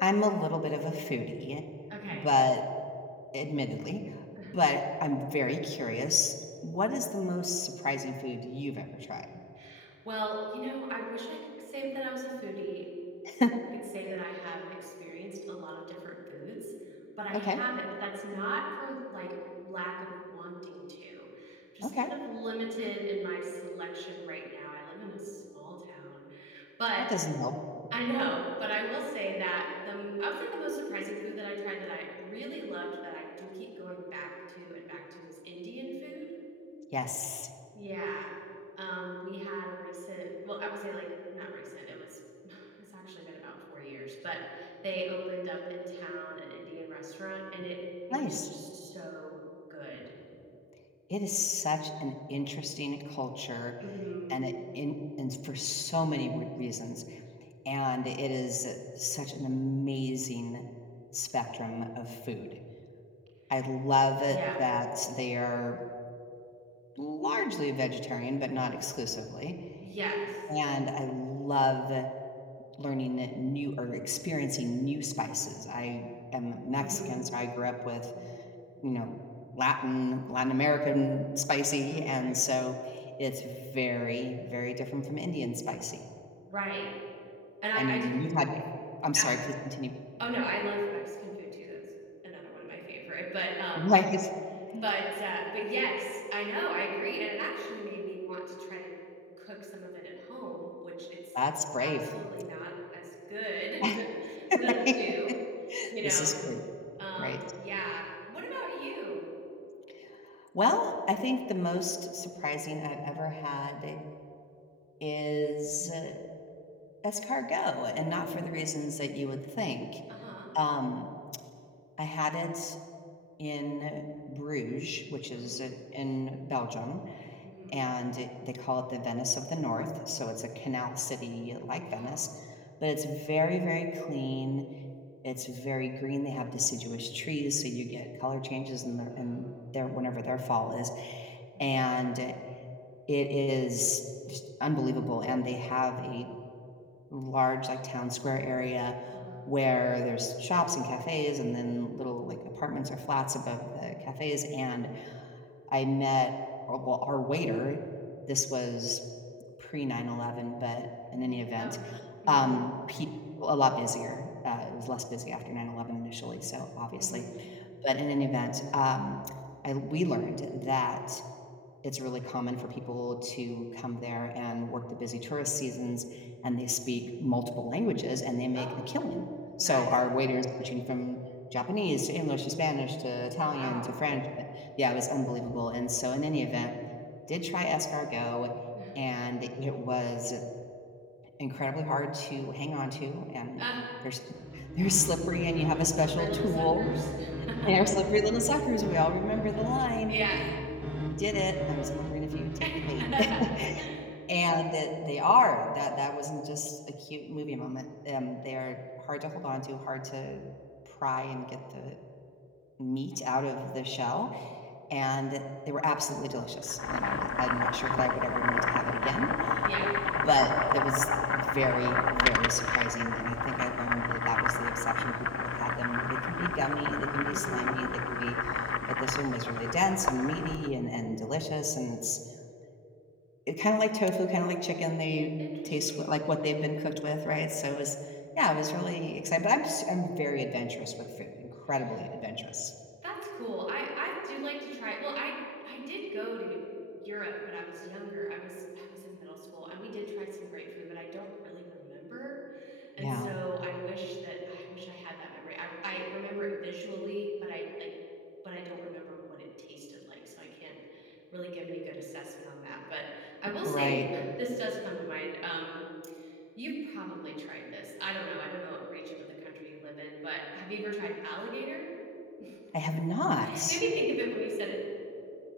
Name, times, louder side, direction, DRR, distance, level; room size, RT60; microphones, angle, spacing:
voice 1, 0.0-1.6 2.2-2.6 3.3-4.3 4.5-6.3 6.6-9.3 13.2-13.5 17.5-17.6 21.8-22.1 27.1-27.6 36.9-37.5 48.1-48.5 51.1-53.7 54.3-57.2 57.7-60.6 61.1-62.6 63.5-65.8 67.0-69.6 70.5-72.1 72.8-78.4 78.8-79.1 79.5-86.1 87.8-88.5 89.0-89.4 89.8-89.9 93.8-94.3 94.7-94.8 101.3-102.0 103.8-104.0 104.5-104.9 105.7-106.6 107.2-107.4 109.9-114.0 115.0-116.2 117.0-120.0 120.5-121.1 122.0-122.8 123.4-124.0 124.3-132.5 132.8-134.6 135.2-142.3 143.1-144.0 144.3-146.3 147.1-149.2 149.5-155.3 155.7-156.3 156.7-157.8 158.3-159.0 159.6-160.9 161.1-162.0 162.3-163.1 163.4-169.2 169.6-171.2 171.8-179.2 179.6-181.2 181.5-186.7 187.3-188.5 189.0-190.4 191.4-193.6 194.0-194.2 194.5-196.9 197.6-200.1 200.9-202.5 202.9-203.3 203.6-203.8 204.3-210.4 210.9-212.0 212.8-214.6 214.9-219.7 220.3-221.1 221.3-232.2 233.5-235.4 235.6-242.7 253.0-253.3 263.6-264.0 272.7-273.8, left 2 dB, 35° left, 3 dB, 1.9 m, -31 dB
voice 2, 1.9-2.3 4.4-4.6 9.6-12.9 13.7-19.3 19.6-25.2 25.5-27.1 27.9-36.3 37.7-38.3 38.8-42.1 42.4-47.8 48.1-49.4 49.7-50.2 53.8-54.3 64.3-64.6 69.8-70.4 76.8-77.2 78.2-78.3 81.9-82.4 86.5-87.0 87.6-88.1 89.1-89.3 90.2-91.8 92.2-93.8 94.8-99.0 99.4-101.2 101.8-105.3 105.9-106.4 107.0-109.3 118.2-118.6 120.1-120.5 125.3-125.7 127.4-127.8 131.9-132.2 139.1-139.5 141.5-141.9 149.1-149.4 161.1-161.3 161.6-161.8 162.2-162.5 167.0-167.3 176.9-177.0 178.5-178.8 179.6-179.9 183.4-183.9 188.7-188.9 193.6-193.9 196.0-197.7 200.1-200.5 202.6-203.4 203.8-204.2 217.3-217.7 219.6-219.9 227.2-227.6 235.4-236.1 243.0-246.6 247.0-257.9 258.4-271.9 272.4-272.6 273.4-274.8, right 2 dB, 35° right, -3 dB, 5.9 m, -37 dB
sound 1, 194.3-203.9, equal, 10° right, 1.9 m, -38 dB
Boiling, 216.6-230.7, left 5 dB, 90° left, 0.9 m, -31 dB
24.5 x 18.0 x 9.6 m, 2.9 s
head